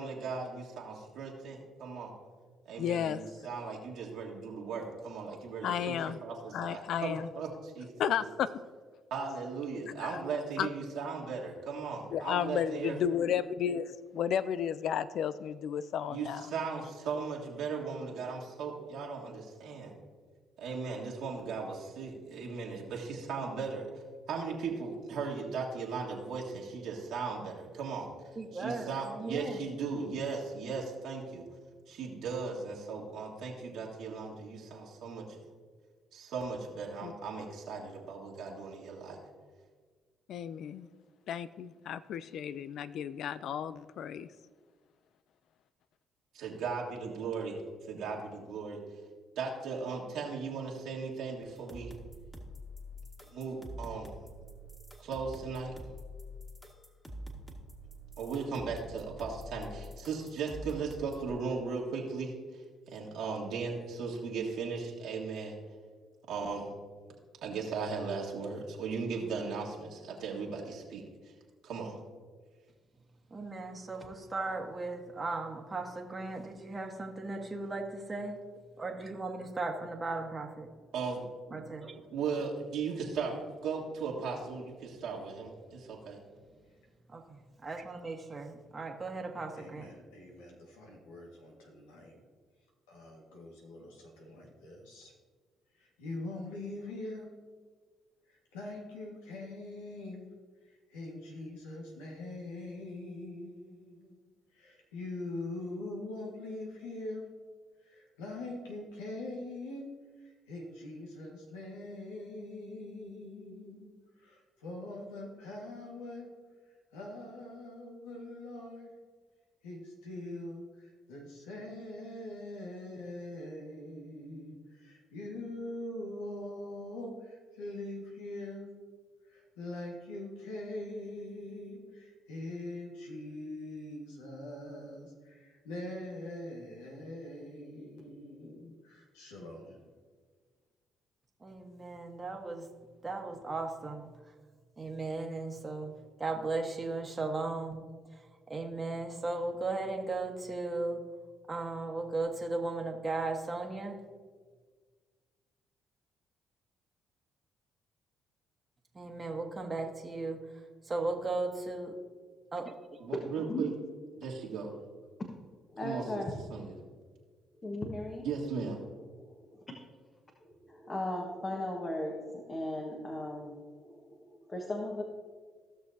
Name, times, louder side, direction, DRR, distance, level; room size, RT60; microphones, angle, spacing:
voice 1, 0.0-2.1 2.6-7.9 9.1-12.9 16.1-19.9 20.6-28.1 28.5-31.4 31.9-35.3 36.1-39.2 46.3-48.8 49.3-51.9 53.3-54.1 55.0-55.8 58.2-62.6 62.9-65.6 66.3-66.7 67.4-71.0 71.6-72.0 80.9-81.6 82.1-86.2 163.0-163.7 164.1-164.7 165.8-166.2 166.5-166.7 168.2-168.8, right 5 dB, 75° right, -3 dB, 1.6 m, -37 dB
voice 2, 2.8-3.2 5.6-6.2 6.5-7.3 8.0-8.5 10.6-10.7 12.1-16.5 37.0-37.1 40.3-40.9 41.3-44.3, left 8 dB, 70° left, 15 dB, 0.3 m, -33 dB
voice 3, 28.4-29.6 73.3-78.4 78.8-80.7 81.5-82.0 87.1-89.9 141.4-142.7 143.0-144.1 144.8-145.9 146.2-147.8 148.1-148.2 148.5-151.0 151.5-154.0 158.9-160.4 160.8-162.0 162.5-163.0, right 3 dB, 30° right, 2 dB, 1.3 m, -36 dB
sound 1, 51.6-61.3, equal, 10° left, 1.9 m, -46 dB
voice 4, 89.6-92.2 92.9-95.1 95.8-97.3 98.3-100.3 100.6-104.2 104.5-107.2 107.8-109.8 110.2-113.9 114.2-116.3 116.9-118.9 119.6-128.7 129.3-139.8, left 2 dB, 90° left, -1 dB, 1.6 m, -43 dB
voice 5, 165.7-166.3 167.6-168.3 169.2-169.6 170.7-175.0, left 1 dB, 35° left, 0 dB, 1.4 m, -37 dB
16.0 x 6.2 x 2.7 m, 1.5 s
supercardioid pair, 60°, 0 cm